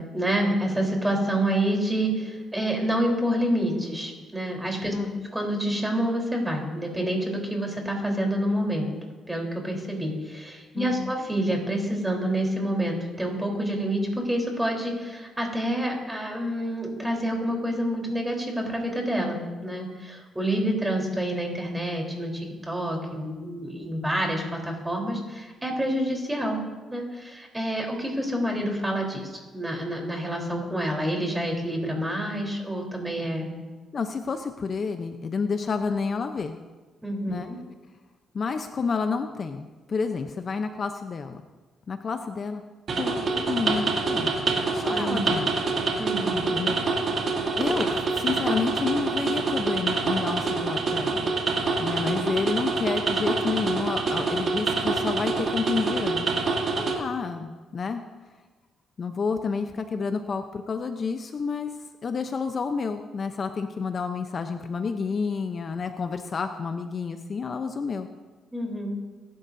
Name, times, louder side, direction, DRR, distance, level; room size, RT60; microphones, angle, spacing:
voice 1, 0.0-4.9 5.3-8.9 9.3-26.6 26.9-33.5 37.0-37.6 44.9-45.3 46.0-46.4 68.5-69.0, right 1 dB, 10° right, 0 dB, 3.8 m, -28 dB
voice 2, 4.9-5.3 10.7-11.1 33.9-36.6 37.3-37.5 38.3-41.4 41.9-42.6 43.0-44.3 44.7-45.5 46.3-46.8 47.0-47.1 47.6-51.3 51.8-56.3 56.8-58.0 59.0-61.7 62.0-68.1, left 5 dB, 45° left, 7 dB, 0.7 m, -30 dB
sound 1, 42.9-56.9, right 4 dB, 55° right, 2.5 m, -26 dB
22.5 x 11.5 x 2.7 m, 1.3 s
cardioid pair, 90°, 0 cm